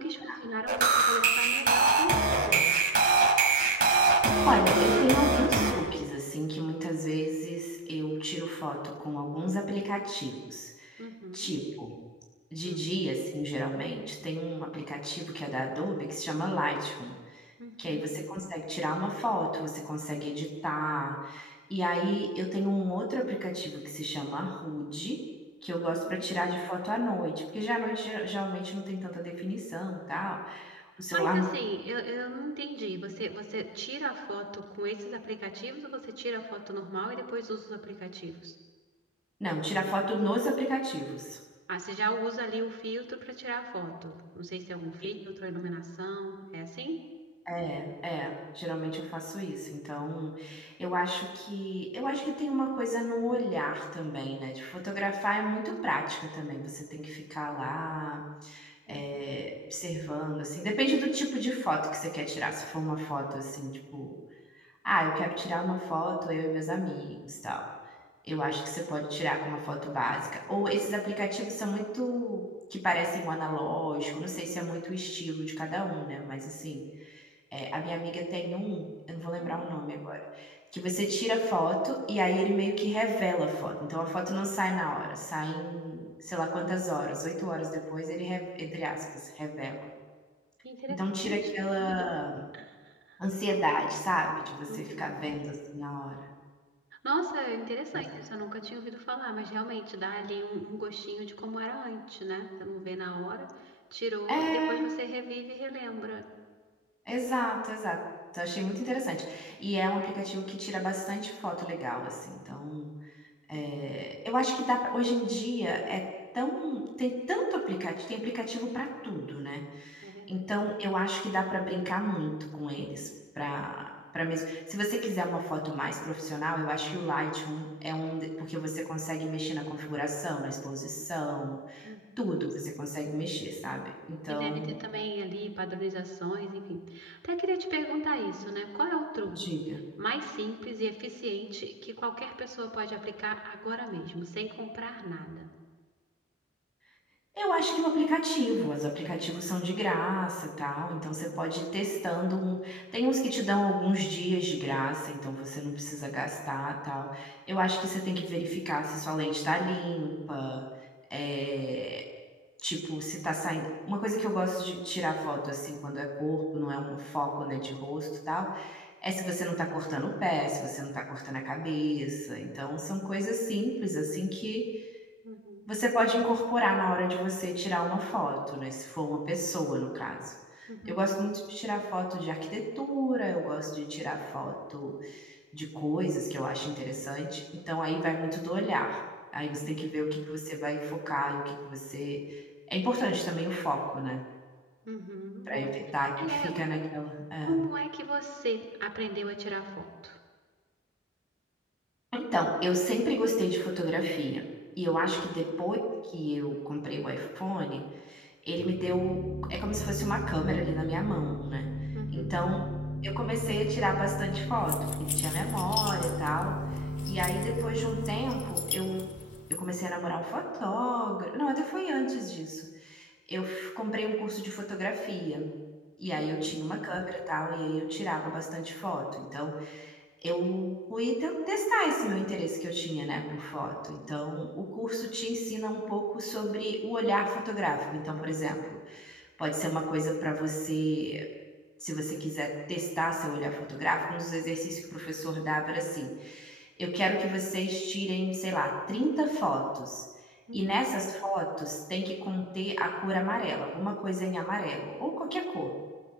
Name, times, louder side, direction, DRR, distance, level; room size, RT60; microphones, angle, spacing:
voice 1, 0.0-2.8 11.0-11.5 12.6-12.8 17.6-18.1 26.0-26.3 31.1-38.6 41.7-47.0 58.9-59.0 79.4-79.6 90.6-91.4 91.8-92.1 92.5-92.6 93.1-93.2 93.7-93.8 94.7-95.2 97.0-103.5 103.9-106.3 113.5-113.6 120.0-120.4 122.9-123.2 131.8-132.0 134.3-139.3 140.0-145.5 175.2-175.7 180.7-181.0 189.6-189.7 194.8-195.7 196.2-196.6 197.4-200.2 204.9-205.3 211.9-212.4 226.1-226.6 250.5-250.7, right 2 dB, 75° right, 5 dB, 4.2 m, -36 dB
sound 1, 0.7-5.7, right 3 dB, 50° right, 5.6 m, -23 dB
voice 2, 3.8-11.0 11.3-11.9 12.5-17.5 17.8-25.2 25.6-31.5 39.4-41.4 47.5-64.1 64.8-67.7 68.2-89.9 90.9-92.4 93.2-96.3 97.9-98.0 104.3-104.9 107.1-108.0 108.3-112.9 113.5-116.1 116.3-123.1 123.4-134.8 139.3-139.8 147.3-160.6 161.1-162.0 162.6-174.9 175.7-180.2 180.6-189.0 189.3-194.2 195.5-197.6 202.1-204.4 204.8-205.8 206.1-209.2 209.5-211.7 212.1-212.6 213.0-216.6 217.1-219.1 219.5-225.5 226.0-238.6 238.9-241.2 241.8-250.0 250.5-255.7, equal, 5° left, 0 dB, 7.3 m, -32 dB
sound 2, 208.6-220.2, equal, 65° left, 5.6 m, -36 dB
sound 3, 214.7-216.4 216.7-217.6 218.0-219.6, left 8 dB, 45° left, 3.3 m, -35 dB
29.5 x 21.5 x 9.5 m, 1.4 s
head